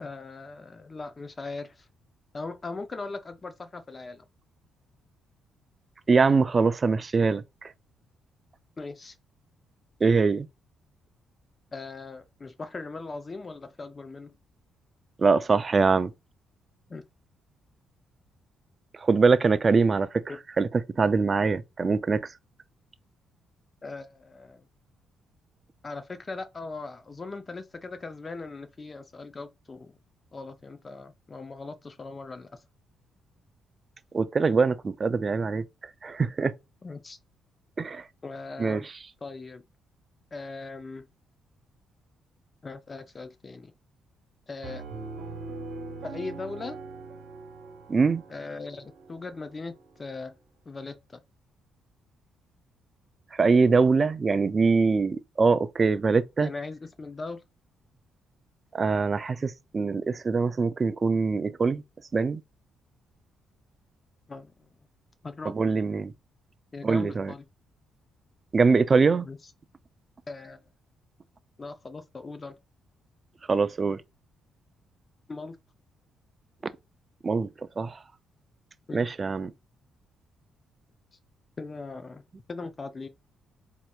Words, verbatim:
آه لا مش عارف. أو أو ممكن أقول لك أكبر صحراء في العالم. يا عم خلاص همشيها لك. ماشي. ايه هي؟ آه مش بحر الرمال العظيم ولا في أكبر منه؟ لا صح يا عم. م. خد بالك انا كريم على فكرة، خليتك تتعادل معايا، كان ممكن اكسب. آه على فكرة لأ، هو أظن أنت لسه كده كسبان، إن في سؤال جاوبته غلط يعني. أنت ما ما غلطتش ولا مرة للأسف. قلت لك بقى انا كنت ادبي، عيب عليك. ماشي. آه ماشي. طيب. آم، هسألك سؤال تاني. آه في أي دولة امم آه توجد مدينة آه فاليتا؟ في اي دولة يعني دي؟ اه اوكي فاليتا. يعني عايز اسم الدولة. آه انا حاسس ان الاسم ده مثلا ممكن يكون ايطالي، اسباني. آه، طب قربت. قول لي منين. هي قول لي جنب طيب. إيطاليا. جنب ايطاليا. بس آه لا خلاص هقول أنا. خلاص قول. مالطا. مالطا صح. م. ماشي يا عم. كده كده متعادلين.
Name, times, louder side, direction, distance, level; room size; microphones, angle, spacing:
voice 1, 0.0-1.7 2.3-4.2 8.8-9.1 11.7-14.3 16.9-17.0 20.3-20.4 23.8-24.6 25.8-29.9 30.3-32.5 36.8-37.2 38.2-38.8 39.2-39.6 40.3-41.0 42.6-43.7 44.5-44.8 46.0-46.8 48.3-49.7 50.0-50.3 50.7-51.2 56.4-57.4 64.3-64.5 65.2-65.5 66.7-67.4 69.2-69.4 70.3-70.6 71.6-72.5 75.3-75.6 78.9-79.1 81.6-82.2 82.5-83.1, left 3 dB, 30° left, 0.4 m, -39 dB
voice 2, 6.1-7.4 10.0-10.5 15.2-16.1 19.0-20.2 20.6-22.3 34.1-35.6 36.0-36.5 37.8-38.0 38.6-38.9 47.9-48.2 53.4-56.5 58.7-61.8 62.1-62.4 65.5-66.1 66.8-67.3 68.5-69.3 73.5-74.0 76.6-76.7 77.2-77.5 77.8-77.9 78.9-79.5, right 4 dB, 35° right, 0.4 m, -23 dB
Piano, 44.6-50.2, right 3 dB, 70° right, 1.1 m, -42 dB
4.2 x 2.9 x 2.3 m
cardioid pair, 90°, 0 cm